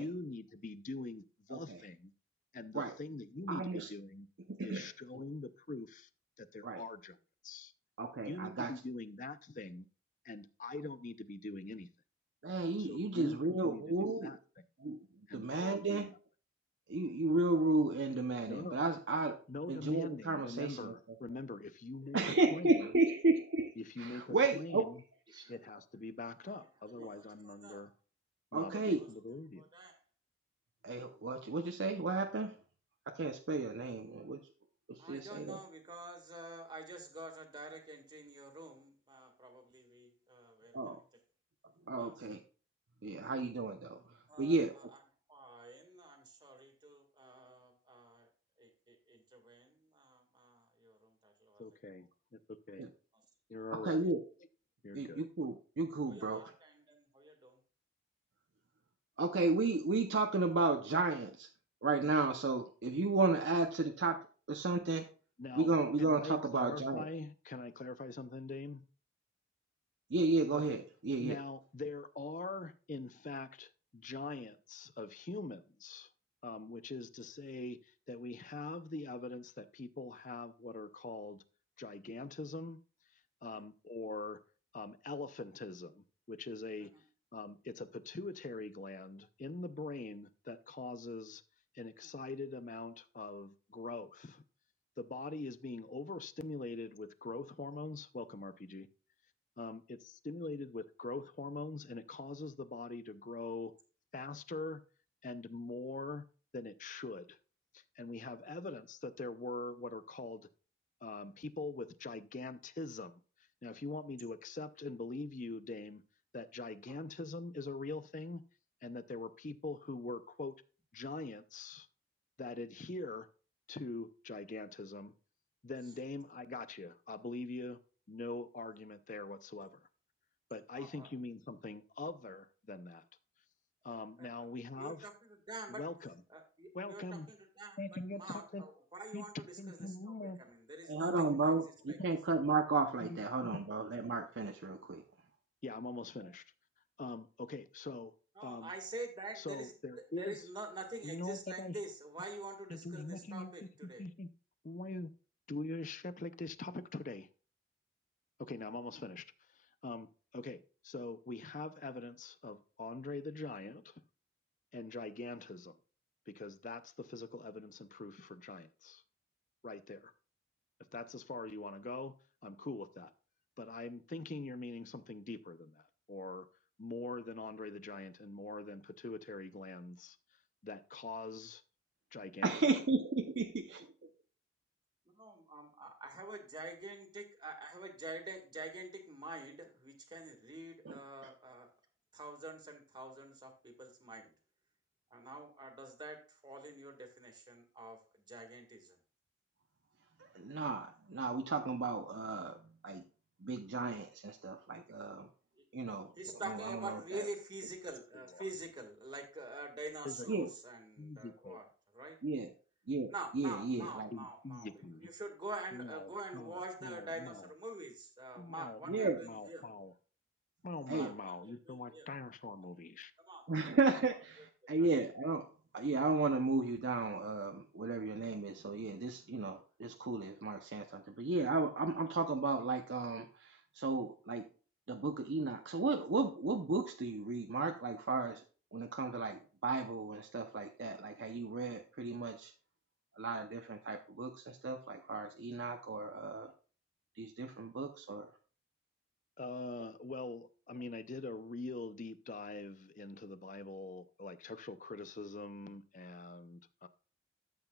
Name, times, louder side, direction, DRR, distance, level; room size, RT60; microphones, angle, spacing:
voice 1, 0.0-2.1 2.5-4.3 4.6-6.1 6.4-7.2 7.4-7.7 8.3-9.9 10.2-11.9 12.8-14.6 15.3-16.2 18.5-18.8 19.5-22.9 23.8-25.0 25.5-27.9 28.5-29.7 51.6-52.9 53.5-54.1 54.8-55.3 65.4-68.8 70.5-70.8 71.2-76.1 76.4-81.4 81.8-82.8 83.1-84.4 84.7-86.9 87.3-91.4 91.7-94.4 95.0-98.9 99.6-100.0 100.2-103.7 104.1-104.8 105.2-106.3 106.5-107.4 107.7-110.5 111.0-113.2 113.6-116.0 116.3-118.4 118.8-120.5 120.9-121.9 122.4-123.3 123.7-125.1 125.6-127.8 128.1-129.9 130.5-133.1 133.8-135.1 135.7-136.2 136.7-137.3 137.8-138.6 139.1-139.3 139.6-140.4 141.0-141.3 143.0-143.2 143.5-143.6 145.6-146.4 147.0-148.1 148.4-148.7 149.4-150.4 151.0-151.8 152.7-154.3 154.6-155.1 155.5-157.3 158.4-164.0 164.7-165.8 166.3-169.0 169.6-170.1 170.9-172.1 172.4-173.1 173.6-176.5 176.8-180.2 180.6-181.6 182.1-182.6 208.3-208.5 210.0-210.5 211.0-211.6 213.8-215.1 215.7-217.5 218.4-219.9 220.6-223.1 249.4-256.9, left 3 dB, 45° left, 13 dB, 0.5 m, -44 dB
voice 2, 3.5-3.9 4.5-4.9 6.6-6.8 8.0-8.7 12.4-14.3 14.8-15.0 15.3-16.1 16.9-19.4 19.7-20.9 22.1-23.7 24.0-24.9 28.5-29.0 30.8-32.6 33.1-34.4 34.9-35.6 40.7-41.0 41.9-42.4 43.0-44.0 44.4-44.7 52.8-52.9 53.7-54.2 54.9-56.5 59.2-61.5 61.8-65.1 65.6-67.1 70.1-71.4 140.9-145.0 182.4-183.0 183.4-183.8 190.8-191.0 200.2-203.0 203.4-205.3 205.7-206.1 206.5-207.2 210.3-210.5 212.2-212.5 212.9-214.1 218.9-219.2 220.9-221.1 223.5-225.5 225.7-234.5 234.9-238.4 238.7-242.5 243.2-246.5 247.2-248.3, right 3 dB, 85° right, 4 dB, 0.7 m, -34 dB
voice 3, 25.3-25.6 26.4-26.7 27.0-27.8 29.0-29.1 29.6-30.0 35.0-41.0 42.0-42.1 44.3-45.0 45.3-48.3 48.6-51.6 53.6-53.7 56.1-57.6 83.5-83.6 130.7-131.1 134.2-134.3 134.8-135.1 135.5-135.8 136.3-137.8 138.1-139.8 140.0-141.5 141.9-142.0 148.4-149.7 150.2-154.1 185.2-191.7 192.1-194.3 195.1-198.0 198.3-199.0 205.6-205.7 206.2-211.6 211.9-212.2 213.1-219.7 221.0-222.1 223.3-223.8 224.8-224.9, right 2 dB, 25° right, 4 dB, 1.8 m, -47 dB
12.5 x 7.9 x 2.3 m, 0.37 s
head